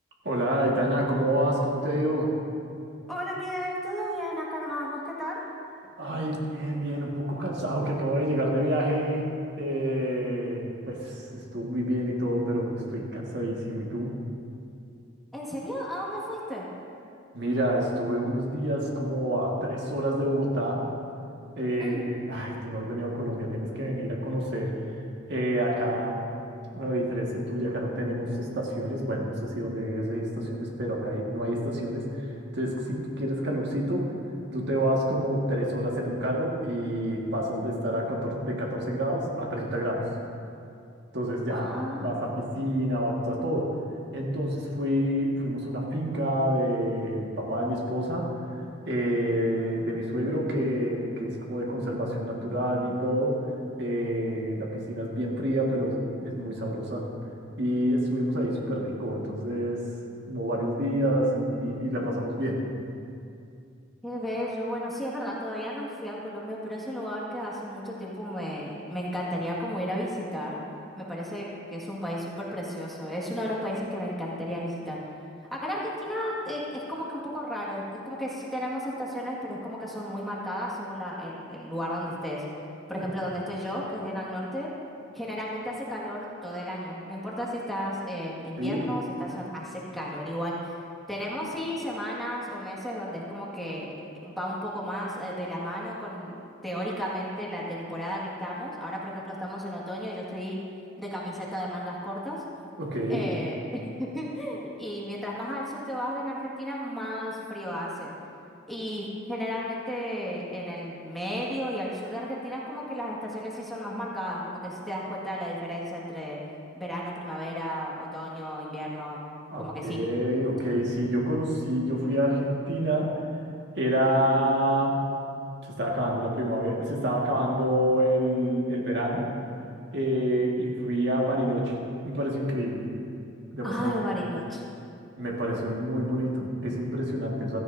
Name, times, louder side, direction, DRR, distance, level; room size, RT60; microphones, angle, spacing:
voice 1, 0.2-2.3 6.0-9.3 9.6-11.3 11.5-14.1 17.3-20.9 21.6-24.7 25.3-26.2 26.7-32.1 32.5-34.1 34.5-40.1 41.1-42.3 42.6-43.7 44.1-48.3 48.9-53.4 53.8-57.1 57.6-59.9 60.3-62.6 83.0-83.1 88.6-88.8 102.8-103.3 119.5-123.1 123.8-125.0 125.6-129.3 129.9-131.7 132.0-132.9 133.5-134.0 135.2-137.6, equal, 60° right, -2 dB, 1.7 m, -28 dB
voice 2, 3.1-5.4 15.3-16.7 21.8-22.1 41.5-42.1 64.0-70.6 71.0-75.0 75.5-82.4 82.9-84.7 85.1-90.7 91.1-93.9 94.2-96.4 96.6-100.6 101.0-102.4 103.1-108.1 108.7-116.4 116.7-119.2 119.6-120.0 133.6-134.6, equal, ahead, -6 dB, 1.8 m, -33 dB
16.0 x 13.5 x 2.7 m, 2.5 s
head